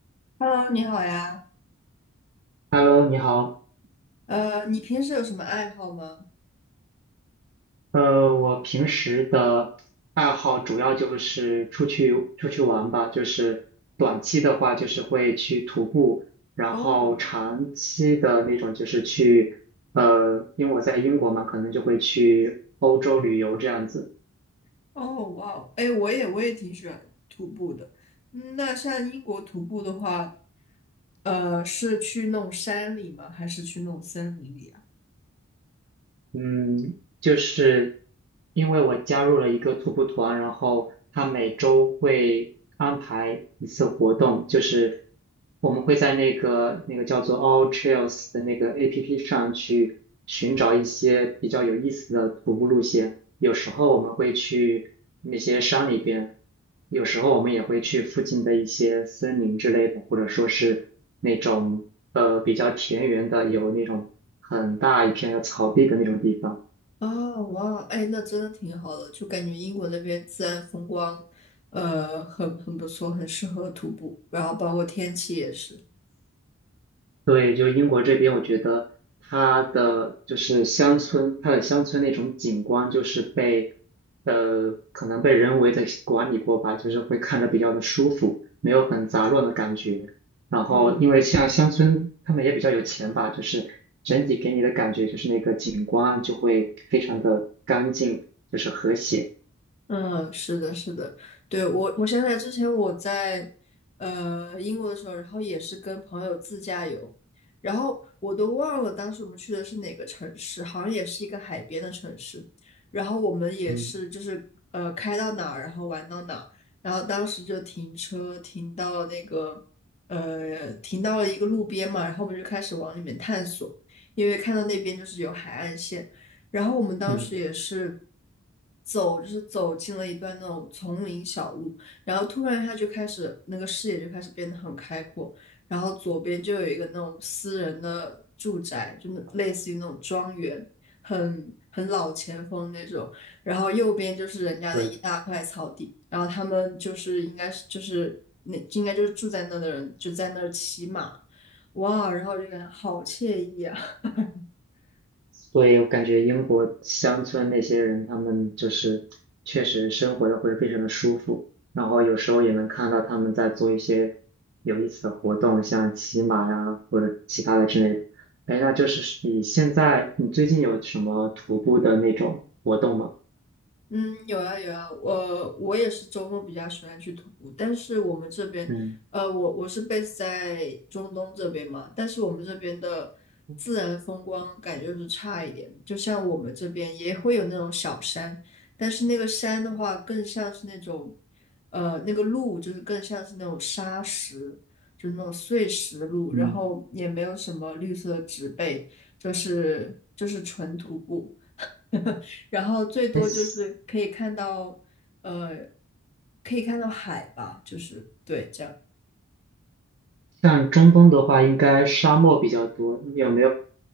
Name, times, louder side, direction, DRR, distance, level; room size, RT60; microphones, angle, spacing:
voice 1, 0.4-1.4 4.3-6.2 16.7-17.2 25.0-27.0 27.4-27.9 28.3-30.3 31.2-34.7 67.0-75.8 90.7-91.1 99.9-103.5 104.0-107.1 107.6-107.9 108.2-112.4 112.9-114.4 114.7-116.4 116.8-119.6 120.1-126.3 126.5-128.0 128.9-140.7 141.0-148.2 148.5-151.1 151.4-154.4 173.9-178.7 179.1-183.1 183.6-191.1 191.7-194.5 195.0-201.3 201.6-201.7 201.9-204.7 205.2-205.7 206.4-208.7, left 2 dB, 30° left, 5 dB, 0.5 m, -29 dB
voice 2, 2.7-3.5 7.9-9.7 10.2-13.6 14.0-16.2 16.6-19.5 19.9-22.5 22.8-24.1 36.3-36.9 37.2-37.9 38.6-40.9 41.1-42.5 42.8-44.9 45.6-49.9 50.3-53.1 53.4-54.8 55.2-56.3 56.9-60.8 61.2-61.8 62.1-64.0 64.5-66.6 77.3-78.8 79.2-83.7 84.3-88.4 88.6-90.1 90.5-93.8 94.0-98.2 98.5-99.3 113.7-113.9 127.1-127.3 144.7-144.9 155.5-159.0 159.5-161.4 161.7-164.1 164.6-168.0 168.5-173.1 178.7-178.9 183.5-183.6 196.3-196.6 203.1-203.5 210.4-213.5, right 3 dB, 50° right, 4 dB, 0.4 m, -22 dB
4.9 x 2.4 x 3.1 m, 0.41 s
head